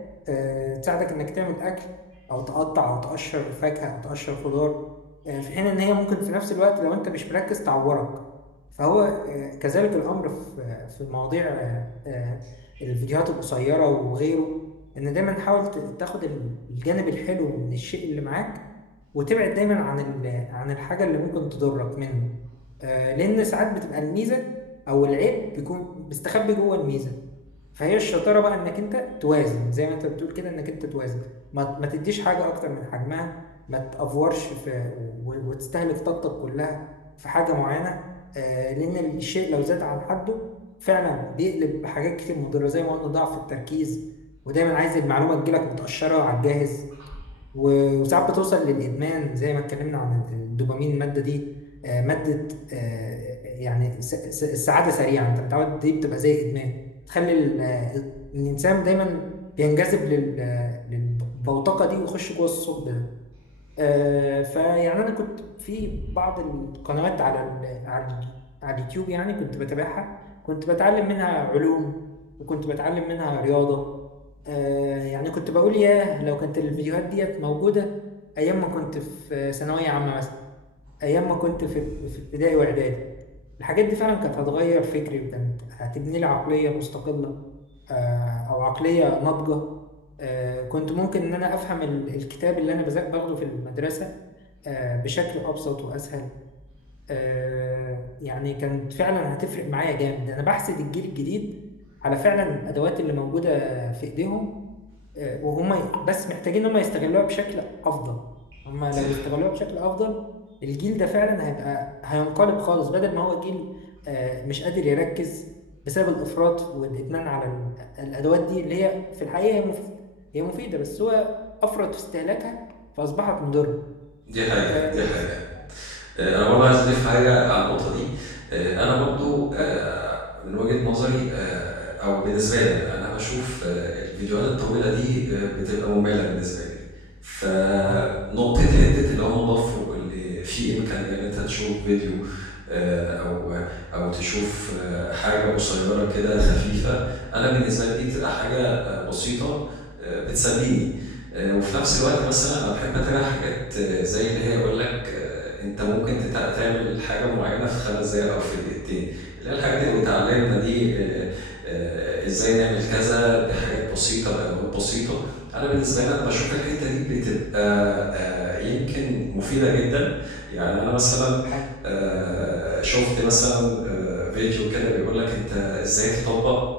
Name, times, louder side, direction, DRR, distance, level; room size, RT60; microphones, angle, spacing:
voice 1, 0.3-1.8 2.3-4.8 5.2-8.1 8.8-12.4 12.8-14.5 15.0-18.5 19.1-22.3 22.8-24.5 24.9-27.1 27.8-31.2 31.5-33.3 33.7-36.8 37.2-38.0 38.3-40.4 40.8-44.0 44.5-46.8 47.5-51.4 51.8-52.4 52.7-56.7 57.1-59.2 59.6-63.0 63.8-65.3 65.7-70.1 70.5-72.0 72.5-73.9 74.5-77.9 78.4-80.3 81.0-83.0 83.6-87.3 87.9-89.6 90.2-94.1 94.6-96.3 97.1-101.5 102.0-104.5 105.1-108.2 108.7-110.2 110.6-113.7 114.1-115.4 115.9-119.8 120.3-121.3 121.6-122.6 123.0-123.8 124.7-125.0 128.8-129.0 129.6-129.7 137.8-138.0 151.8-151.9 159.8-160.0 165.9-166.1 171.5-171.7, left 3 dB, 45° left, 7 dB, 0.4 m, -24 dB
voice 2, 124.3-125.4 125.7-136.7 137.2-176.5, equal, 65° right, -7 dB, 1.7 m, -23 dB
5.7 x 4.3 x 4.3 m, 1.1 s
head